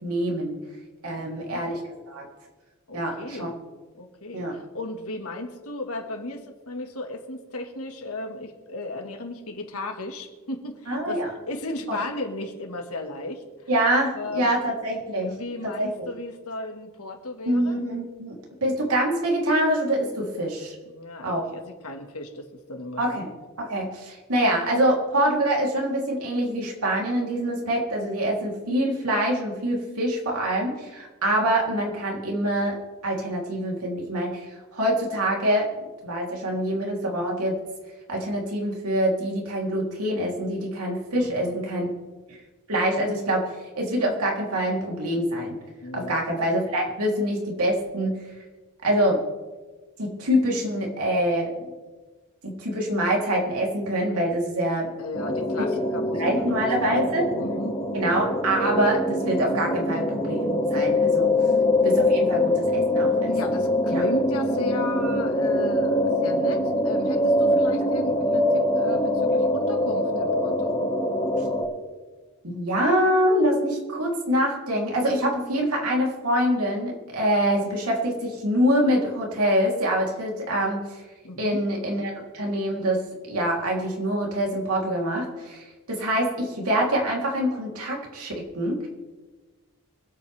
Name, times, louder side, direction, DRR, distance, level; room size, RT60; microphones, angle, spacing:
voice 1, 0.0-0.6 1.0-1.8 2.1-2.2 2.9-3.5 4.3-4.5 10.9-11.3 13.7-15.3 15.6-16.1 17.5-20.8 21.2-21.4 23.0-23.3 23.6-32.8 33.0-34.5 34.7-35.7 36.0-37.6 38.1-41.9 42.3-42.4 42.7-43.4 43.8-45.6 45.9-48.1 48.8-49.2 50.0-51.5 52.4-54.9 56.2-57.3 57.9-61.3 61.8-63.3 63.9-64.0 72.4-80.8 81.4-83.0 83.3-88.9, equal, 85° right, -1 dB, 3.5 m, -25 dB
voice 2, 1.2-1.6 2.9-3.6 4.0-13.4 14.1-14.5 15.2-17.8 20.9-23.2 41.2-41.6 45.8-46.2 55.0-57.8 61.1-61.4 63.3-70.8 81.2-81.6, left 2 dB, 80° left, 4 dB, 1.9 m, -35 dB
sound 1, 55.1-71.6, left 1 dB, 30° left, 2.2 m, -23 dB
25.0 x 8.7 x 3.5 m, 1.3 s
head